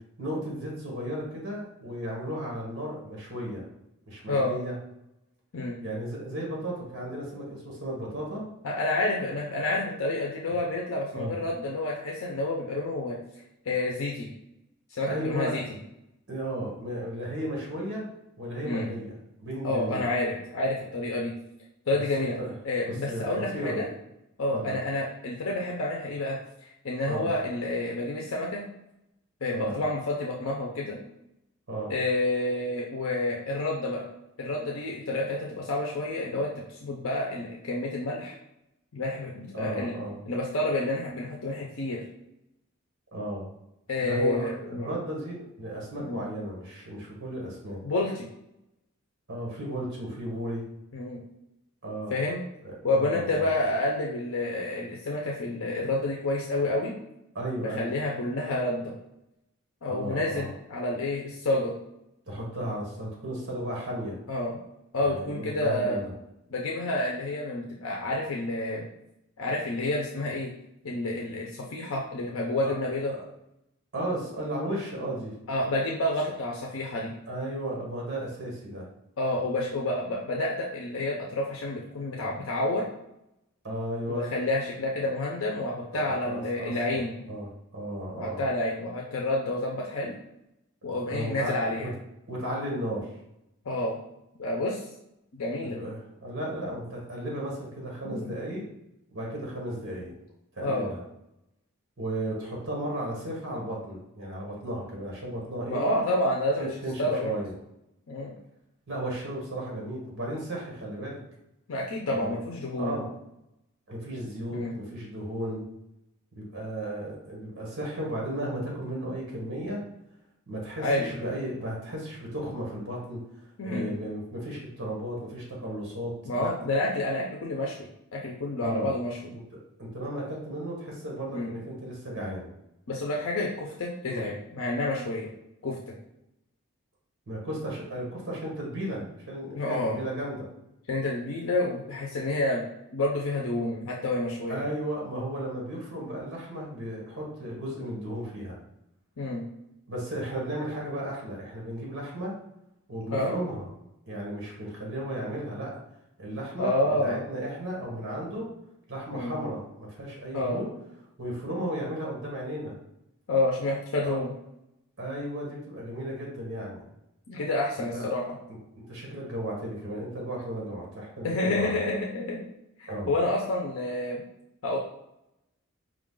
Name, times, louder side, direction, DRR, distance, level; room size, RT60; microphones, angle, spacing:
voice 1, 0.2-3.6 4.1-4.7 5.8-8.5 11.1-11.3 15.1-15.6 16.3-18.0 18.4-19.1 19.4-20.1 21.9-22.0 22.4-22.5 22.8-23.8 24.5-24.8 27.1-27.3 29.5-29.8 31.7-31.9 39.5-40.2 43.1-43.5 44.0-47.8 49.3-50.6 51.8-52.1 52.6-53.5 57.3-57.9 59.9-60.5 62.3-64.2 65.0-66.0 72.6-72.7 73.1-73.2 73.9-75.3 77.3-78.8 83.6-84.3 85.9-86.8 87.3-88.5 91.1-91.9 92.3-93.1 95.7-98.7 99.1-100.1 100.5-101.0 102.0-105.8 106.6-107.5 108.9-111.2 112.1-112.4 112.8-113.1 113.9-115.6 116.3-119.8 120.5-123.2 123.6-126.5 128.6-128.9 129.8-132.5 134.1-134.3 137.3-140.5 144.5-148.6 149.9-152.3 152.9-153.7 154.1-155.7 156.2-158.5 158.9-160.7 161.2-162.8 164.0-164.2 165.0-166.8 167.7-168.1 168.7-171.8 172.9-173.1, right 1 dB, 55° right, -2 dB, 1.4 m, -34 dB
voice 2, 8.6-13.2 13.7-14.3 14.9-15.6 18.6-18.9 19.6-21.3 21.9-22.4 22.6-23.9 24.4-28.6 29.4-31.0 31.9-34.0 34.4-38.3 38.9-39.9 40.3-42.0 43.9-44.9 46.0-46.2 47.8-48.3 50.9-51.2 52.1-52.4 52.8-56.9 57.6-58.9 59.8-61.7 64.3-64.6 64.9-66.0 66.5-68.9 69.4-70.5 70.8-73.1 75.5-77.1 79.2-82.9 84.1-87.2 88.1-90.1 90.8-91.9 93.7-94.0 94.4-94.8 95.3-95.8 98.0-98.3 100.6-100.9 105.7-106.7 107.0-107.3 108.1-108.3 111.7-113.0 114.5-114.7 120.8-121.1 123.6-123.9 126.3-129.3 131.3-131.5 132.9-135.3 135.6-135.8 139.5-140.0 140.9-142.6 142.9-144.7 149.2-149.5 153.1-153.3 156.6-157.2 159.1-159.3 160.3-160.6 163.3-164.3 167.3-168.3 171.2-172.4 172.8-174.2 174.6-174.8, left 2 dB, 70° left, -2 dB, 0.6 m, -29 dB
4.8 x 2.4 x 3.7 m, 0.84 s
head